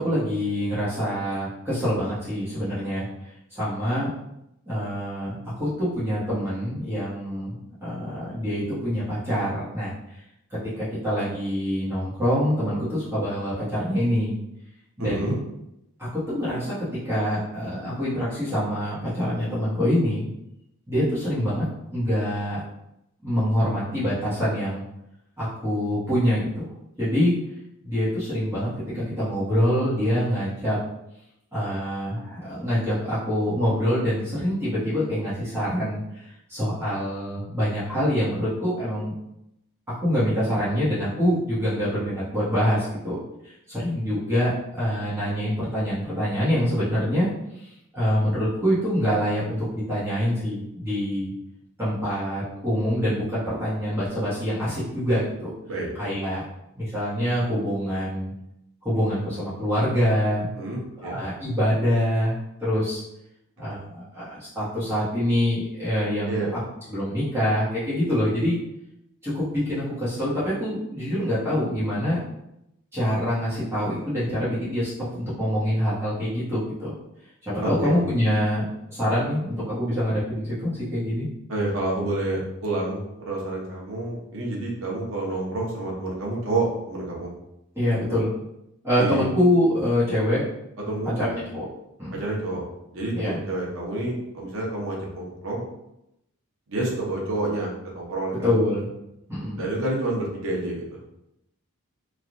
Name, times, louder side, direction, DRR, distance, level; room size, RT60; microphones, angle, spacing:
voice 1, 0.0-3.0 3.5-4.1 4.7-7.5 7.8-9.9 10.6-14.4 15.0-15.3 16.0-20.2 20.9-21.6 21.9-22.6 23.2-24.8 25.4-26.7 27.0-27.3 27.8-30.8 31.5-39.1 40.0-43.2 43.4-47.3 47.6-47.7 47.9-51.3 51.8-55.5 56.0-56.4 56.8-58.3 58.8-60.5 61.0-63.0 63.6-66.6 66.9-68.6 69.2-72.2 72.9-76.9 77.4-78.6 78.9-81.3 87.7-88.3 88.8-90.5 91.0-91.6 92.0-92.2 93.1-93.4 98.4-98.9 99.3-99.6, equal, 10° right, -12 dB, 1.0 m, -25 dB
voice 2, 15.0-15.4 55.6-56.1 60.5-61.2 66.2-66.5 77.6-78.0 81.5-87.3 89.0-89.2 90.9-91.4 92.1-92.6 92.9-95.7 96.7-98.6 99.6-101.0, right 2 dB, 70° right, -3 dB, 0.8 m, -29 dB
3.1 x 2.4 x 2.5 m, 0.84 s
head